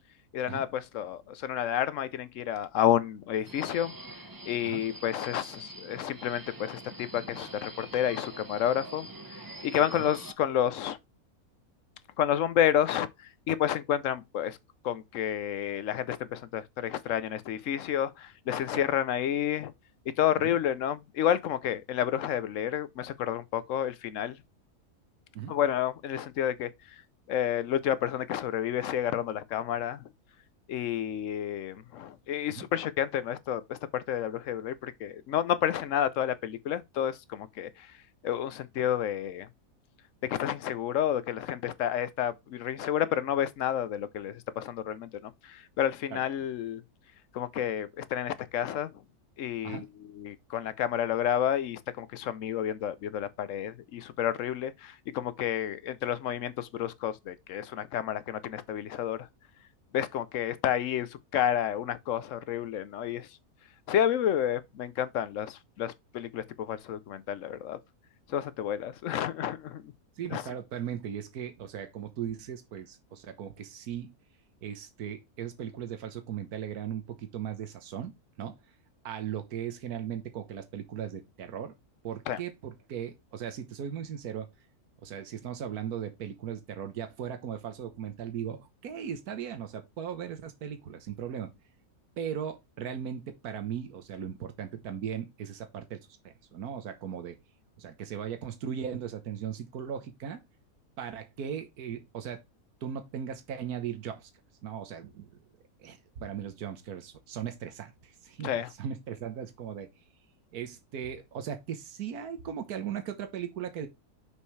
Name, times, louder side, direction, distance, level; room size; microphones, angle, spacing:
voice 1, 0.3-3.9 4.5-11.0 12.2-14.6 14.8-19.7 20.1-24.4 25.5-27.0 27.3-30.1 30.7-38.0 38.2-39.5 40.2-46.8 47.3-49.0 49.4-59.3 59.9-63.3 63.9-67.8 68.3-69.9 70.3-70.5 82.3-82.4 108.4-108.7, left 10 dB, 65° left, 0.9 m, -30 dB
Subway metro underground, 3.5-10.3, right 2 dB, 20° right, 0.7 m, -45 dB
voice 2, 70.2-74.1 74.6-78.1 78.4-78.5 79.0-81.7 82.0-84.5 85.0-91.5 92.2-97.4 97.8-100.4 101.0-102.4 102.8-104.3 104.6-105.3 105.8-108.5 108.8-109.9 110.5-113.9, right 8 dB, 80° right, 1.5 m, -38 dB
6.4 x 5.4 x 3.2 m
omnidirectional pair, 1.6 m